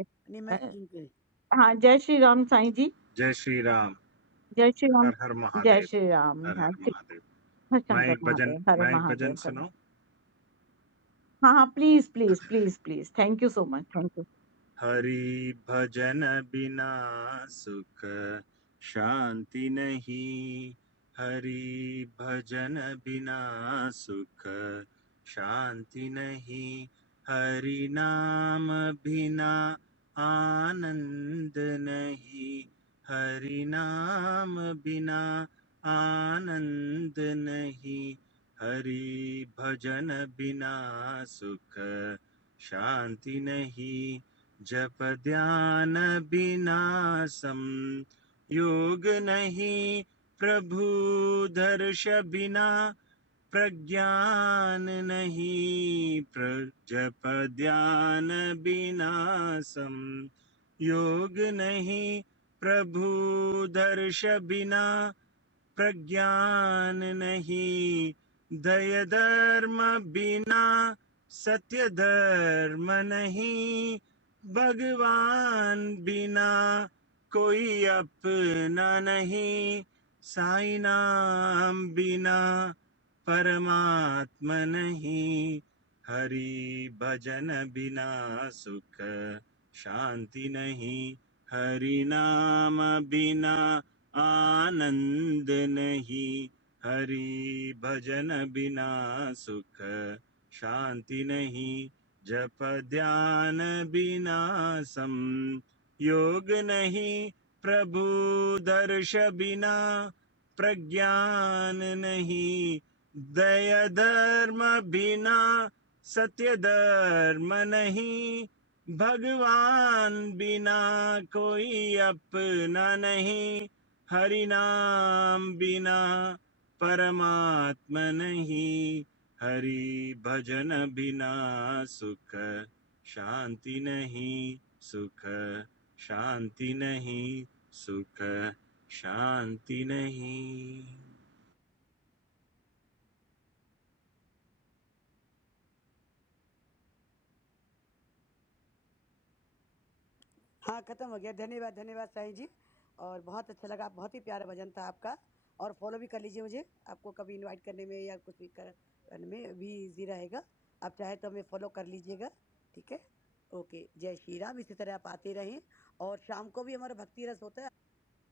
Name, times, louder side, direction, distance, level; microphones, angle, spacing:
voice 1, 0.3-1.1 150.6-152.5 153.0-155.2 155.6-158.7 159.0-160.5 160.8-162.3 162.7-163.1 163.5-167.7, left 1 dB, 15° left, 4.1 m, -43 dB
voice 2, 1.5-2.9 4.6-5.1 5.6-6.7 7.7-9.3 11.4-14.1, right 3 dB, 65° right, 0.8 m, -22 dB
voice 3, 3.2-4.0 5.0-5.9 6.4-7.2 7.9-9.7 12.4-12.5 14.8-18.4 18.8-20.7 21.2-24.8 25.3-26.9 27.3-29.8 30.2-32.7 33.1-35.5 35.8-38.2 38.6-42.2 42.6-44.2 44.6-48.0 48.5-50.0 50.4-52.9 53.5-60.3 60.8-62.2 62.6-65.1 65.8-68.1 68.5-71.0 71.3-74.0 74.4-76.9 77.3-79.8 80.2-82.7 83.3-85.6 86.0-89.4 89.7-91.2 91.5-93.8 94.1-96.5 96.8-100.2 100.5-101.9 102.3-105.6 106.0-107.3 107.6-110.1 110.6-112.8 113.1-115.7 116.1-118.5 118.9-123.7 124.1-126.4 126.8-129.0 129.4-132.7 133.1-135.7 136.0-137.5 137.7-138.5 138.9-141.0, right 3 dB, 85° right, 3.6 m, -29 dB
head